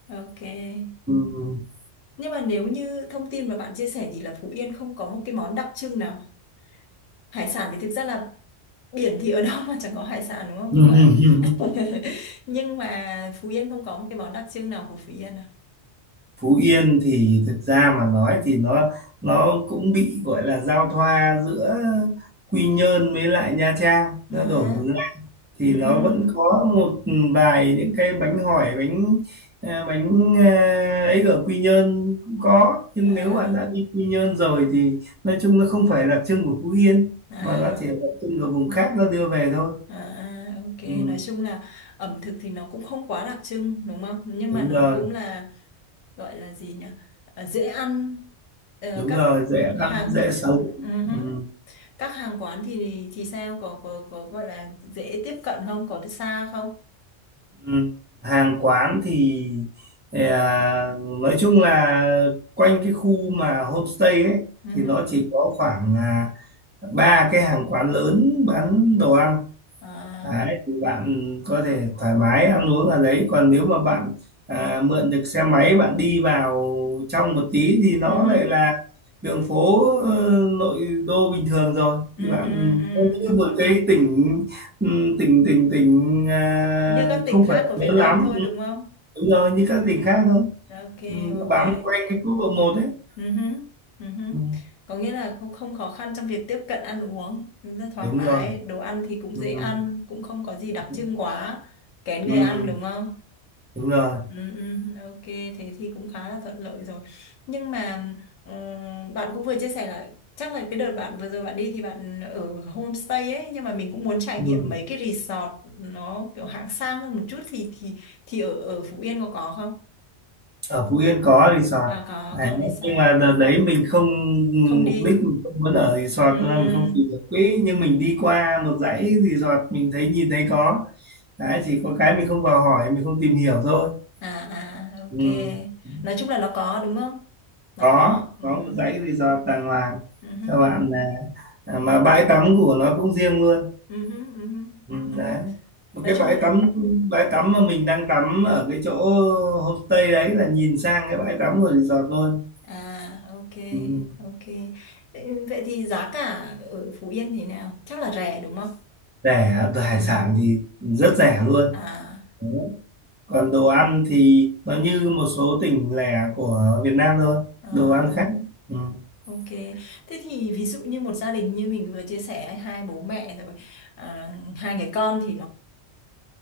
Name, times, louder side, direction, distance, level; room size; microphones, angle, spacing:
voice 1, 0.1-0.9 2.2-6.3 7.3-8.4 8.9-11.1 11.4-15.5 24.3-24.9 25.7-26.3 33.0-33.6 37.3-38.0 39.9-45.5 46.2-47.0 47.4-48.3 48.8-49.3 49.8-51.4 51.7-56.8 64.6-65.0 69.8-70.6 78.1-78.6 82.2-83.4 86.9-88.9 90.7-91.9 93.2-93.7 94.0-101.7 102.1-103.2 104.3-119.8 121.9-123.0 124.7-125.2 126.3-127.0 134.2-137.2 137.8-138.9 140.2-140.7 143.9-145.4 146.0-146.5 152.7-158.8 159.9-160.4 161.7-162.3 167.6-168.2 169.3-175.5, left 2 dB, 90° left, 1.0 m, -30 dB
voice 2, 1.1-1.6 10.7-11.5 16.4-22.2 22.5-25.1 25.6-29.2 29.6-35.0 35.2-37.1 37.4-39.8 40.9-41.2 44.5-45.0 49.0-51.5 57.6-57.9 58.2-59.7 60.1-64.4 64.7-66.3 66.8-69.4 70.2-74.1 74.5-78.8 79.2-88.5 89.2-90.5 91.1-92.9 94.3-94.6 98.0-98.5 99.4-99.8 102.3-102.7 103.8-104.3 114.4-114.7 120.7-121.9 122.3-127.0 127.3-130.8 131.4-133.9 135.1-135.6 135.9-136.1 137.8-140.0 140.5-141.3 141.7-143.7 144.9-145.5 145.9-152.4 153.7-154.1 159.2-161.8 162.4-162.8 163.3-167.4 167.7-168.4 168.7-169.0, equal, 15° right, 0.3 m, -20 dB
2.5 x 2.2 x 3.1 m
omnidirectional pair, 1.2 m